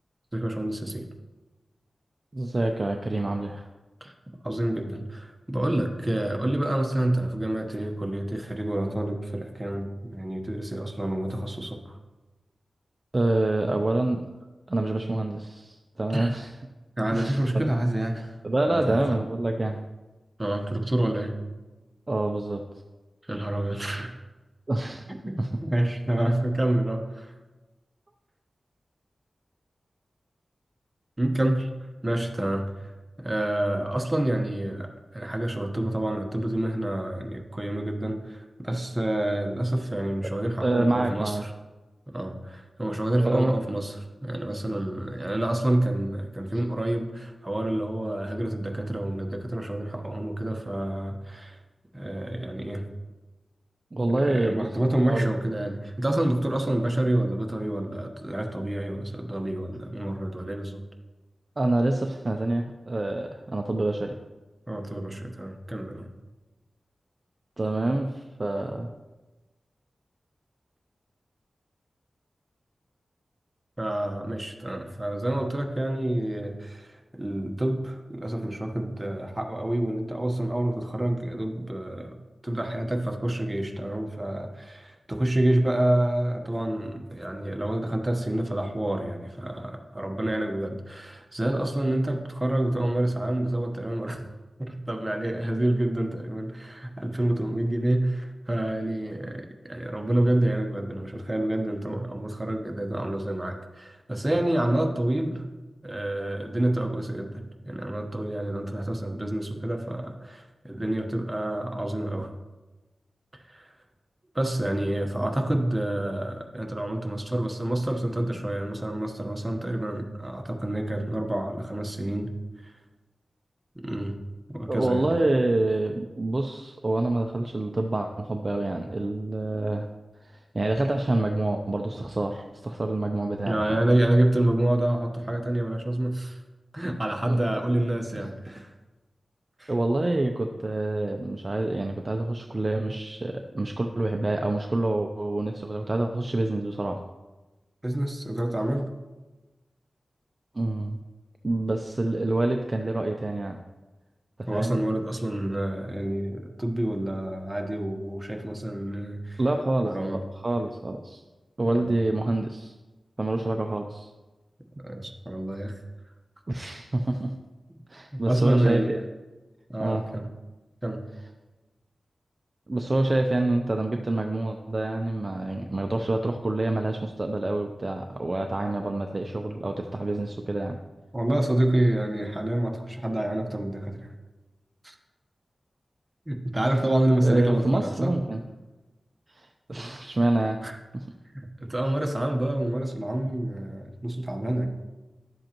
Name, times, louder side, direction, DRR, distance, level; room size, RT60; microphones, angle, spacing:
voice 1, 0.3-1.1 4.0-12.0 16.1-16.3 17.0-18.3 18.7-19.0 20.4-21.3 23.3-24.1 25.1-27.3 31.2-31.7 32.0-32.9 33.2-41.5 42.1-43.9 44.2-51.6 51.9-52.8 54.2-60.8 64.7-66.1 73.8-82.2 82.4-94.2 94.6-105.4 105.8-112.3 113.5-113.7 114.3-122.3 122.6-122.7 123.7-124.2 124.5-125.0 133.5-136.4 136.7-138.7 139.6-139.7 147.8-148.9 154.5-159.4 159.8-160.2 161.7-161.9 164.8-165.8 168.1-168.9 169.7-170.3 170.8-171.1 181.1-184.1 184.8-184.9 186.3-188.1 190.6-190.8 191.3-194.7, right 1 dB, 20° right, 3 dB, 1.0 m, -28 dB
voice 2, 2.3-3.7 13.1-14.2 14.7-16.5 17.1-17.7 18.4-19.8 22.1-22.6 24.7-25.1 25.4-25.5 40.6-41.4 43.2-43.5 53.9-54.7 55.1-55.3 61.6-64.1 67.6-68.9 124.7-129.9 130.2-133.8 137.2-137.5 139.7-147.0 150.5-151.0 151.4-153.6 154.4-154.8 159.4-161.2 161.6-162.7 163.2-164.1 166.5-167.3 167.9-169.0 169.8-170.0 172.7-180.8 187.2-188.4 189.3-190.6 190.9-191.0, right 2 dB, 35° right, 3 dB, 0.5 m, -27 dB
11.5 x 7.8 x 3.0 m, 1.2 s
wide cardioid pair, 105°, 0 cm